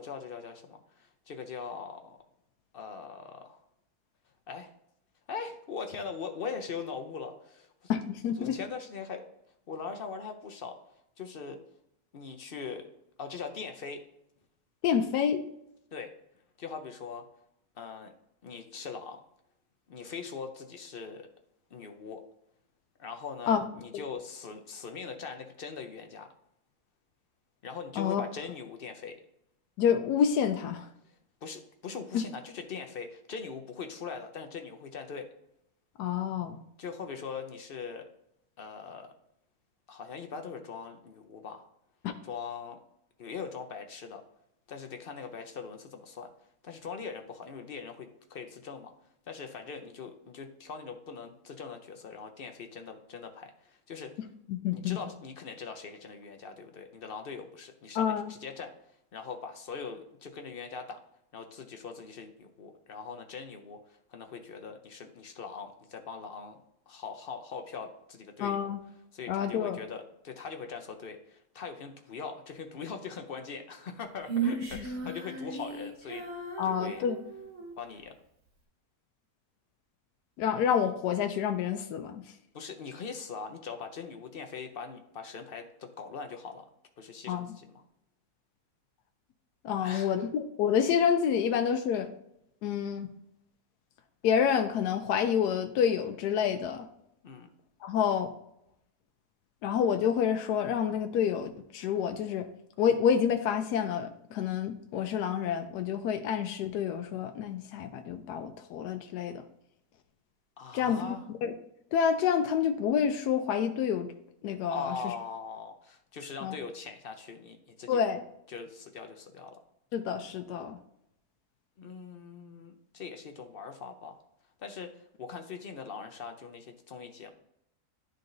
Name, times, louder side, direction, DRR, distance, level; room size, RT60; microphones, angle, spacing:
voice 1, 0.0-2.2 2.7-3.6 4.5-4.7 5.3-7.9 8.4-9.3 9.7-11.6 12.1-12.9 13.2-14.0 15.9-16.1 16.6-17.3 17.7-18.1 18.4-19.2 19.9-21.3 21.7-22.2 23.0-26.3 27.6-29.2 31.4-35.3 36.8-38.1 38.6-39.1 39.9-41.7 42.2-42.8 43.2-44.2 44.7-46.3 46.6-48.9 49.3-54.2 54.7-58.7 59.1-61.0 61.3-68.6 69.1-76.3 76.6-77.0 77.8-78.1 82.5-86.7 87.0-87.7 89.8-90.3 97.2-97.5 110.6-111.2 114.7-118.0 118.5-119.6 121.8-124.2 124.6-127.3, left 5 dB, 60° left, 5 dB, 0.6 m, -41 dB
voice 2, 7.9-8.6 14.8-15.4 23.5-23.7 28.0-28.2 29.8-30.9 36.0-36.6 42.0-42.1 54.5-55.0 57.9-58.3 68.4-68.8 69.3-69.8 74.7-74.8 76.6-77.2 80.4-82.3 87.3-87.5 89.6-92.1 92.6-93.1 94.2-96.9 97.8-98.3 99.6-102.5 102.8-109.4 110.7-111.1 111.4-111.5 111.9-114.1 114.4-115.1 116.4-116.6 117.9-118.2 119.9-120.8, left 8 dB, 85° left, 7 dB, 1.2 m, -28 dB
Female singing, 74.2-77.8, right 5 dB, 65° right, 2.4 m, -35 dB
11.0 x 3.8 x 2.6 m, 0.77 s
omnidirectional pair, 1.7 m